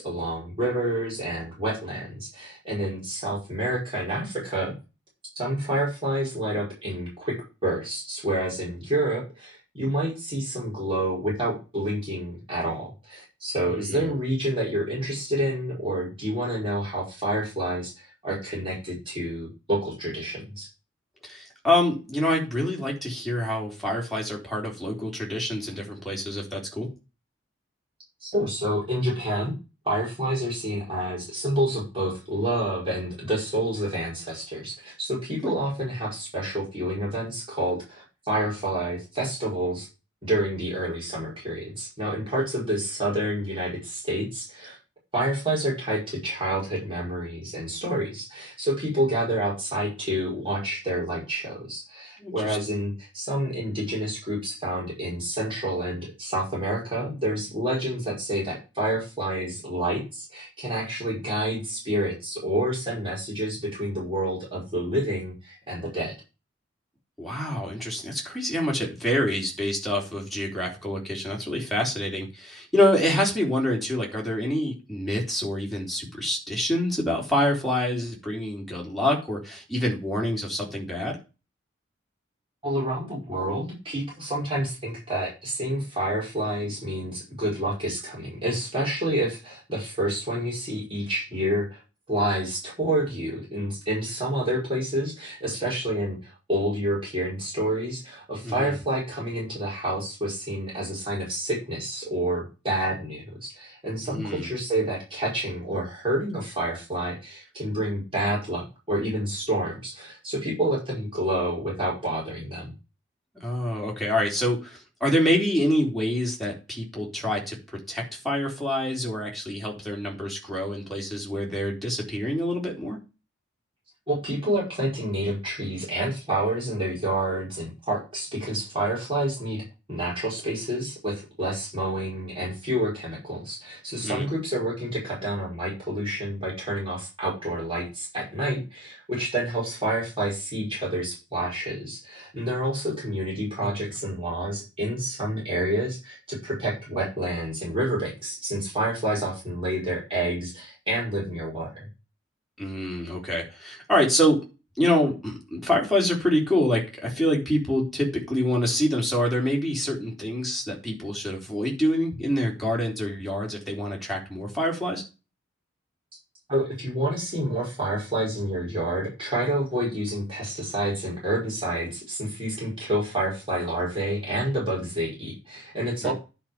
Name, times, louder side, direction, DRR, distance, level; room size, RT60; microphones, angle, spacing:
voice 1, 0.0-4.7 5.3-20.7 28.2-29.5 29.9-39.9 40.2-44.8 45.1-66.1 82.6-91.8 92.1-112.7 124.1-151.9 166.5-176.1, right 1 dB, 25° right, -4 dB, 5.3 m, -28 dB
voice 2, 13.7-14.1 21.2-26.9 52.2-52.6 67.2-81.2 98.4-98.8 104.1-104.5 113.4-123.0 134.0-134.2 143.6-143.7 152.6-154.4 154.8-165.0 176.0-176.1, left 1 dB, ahead, -3 dB, 4.0 m, -26 dB
10.5 x 5.3 x 7.4 m, 0.30 s
head